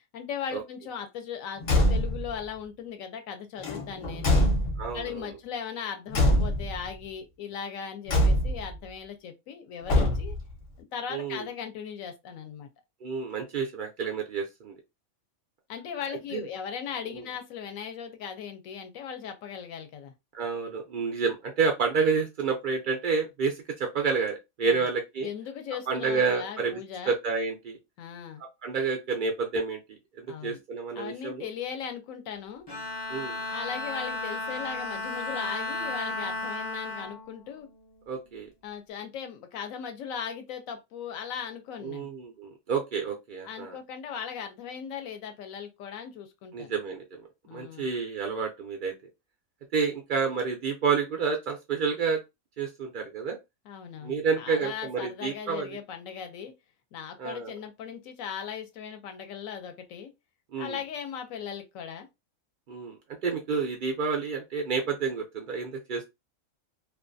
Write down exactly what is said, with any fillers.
అంటే వాళ్ళు ఓకే. కొంచెం అత్త చు అచ్చ తెలుగులో అలా ఉంటుంది కదా! కథ చదువుతాను నేను. వాళ్ళకి అవును. మధ్యలో ఏమైనా అర్థం అవ్వకపోతే ఆగి, ఇలాగా అని చెప్పేసి అర్థమయ్యేలా చెప్పి, వివరించి తర్వాత హ్మ్. కథ కంటిన్యూ చేస్తాననమాట. హ్మ్. మంచి విషయం యాక్చువల్‌గా మీరు చేస్తుంది. అంటే వాళ్ళకి అయితే ఎవరైనా హ్మ్. అడిగినా అసలు వినాయక చవితి కథ ఏంటి అంటే వాళ్ళు చెప్పగలగాలి కదా! అవును. నిజం. అంటే ఆ పండగ చేస్తున్నప్పుడు ఏంటంటే బేసిక్‌గా చెప్పగలగాలి. వేరే అదే. వాళ్ళకి ఎందుకు ఆ చేస్తున్నాం పండగ అసలా మరి పూజ? విశిష్టత ఏంటి? ఆ! ఆ పండగ యొక్క నేపథ్యం ఏంటి? ఎందుకు అవును. చేస్తున్నాం అన్న అవన్నీ విషయంలో తెలియాలి అనుకుంటాను. హ్మ్. అలాగే వాళ్ళకి తెలిసేలాగా మధ్య మధ్యలో ఆగి వాళ్ళకి అర్థమైందా అని కనుక్కుంటూ ఓకే. ఆ! చ అంటే కథ మధ్యలో ఆగితే తప్పు అలా అనుకోను నేను. హుహు. ఓకే. ఓకే. ఆహా! అనుకోకుండా వాళ్ళకి అర్థమైందా లేదా పిల్లలకి కూడా అని చూసుకుంటాను. నిజమే. నిజమే. ఆ! మంచి అలవాటు మీదైతే. అయితే ఇంకా మరి దీపావళి కూడా చాలా స్పెషల్‌గా చేస్తుంటారు కదా! అవునవును. మీరనుక చాలా గనుక మరి సరదాగా దీపావళి జరిగే పండగది. నాకు కూడా ఆ! చిన్నప్పటి నుంచి చాలా ఇష్టమైన పండగల్లో అదొకటి. హ్మ్. అలాగే మా పిల్లలకి కూడా. హ్మ్. అంటే మీకు ఈ దీపావళి అంటే నేపథ్యం గుర్తుందా? ఎందుకు చేస్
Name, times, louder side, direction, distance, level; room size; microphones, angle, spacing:
voice 1, 0.1-4.5 4.9-10.4 10.8-12.7 15.7-20.1 24.7-24.9 25.2-27.1 28.0-28.4 30.3-30.6 31.0-32.7 33.5-37.7 38.6-42.1 43.4-46.7 47.5-47.9 53.7-56.5 56.9-60.1 60.6-62.1, left 7 dB, 75° left, 1.0 m, -38 dB
Car / Truck / Slam, 1.6-2.3 3.6-5.0 6.1-6.9 8.1-8.8 9.9-10.5, left 1 dB, 55° left, 0.9 m, -24 dB
voice 2, 4.8-5.3 11.1-11.5 13.0-14.8 16.3-16.4 17.1-17.2 20.3-25.3 25.9-27.8 28.4-31.5 33.1-33.4 38.1-38.5 41.8-43.8 46.5-47.2 47.5-48.9 49.7-52.2 52.6-53.4 54.0-55.7 57.2-57.5 60.5-60.8 62.7-63.0 63.2-66.1, right 5 dB, 85° right, 0.4 m, -29 dB
Bowed string instrument, 32.7-38.2, left 2 dB, 35° left, 0.4 m, -34 dB
2.5 x 2.3 x 2.5 m
omnidirectional pair, 1.4 m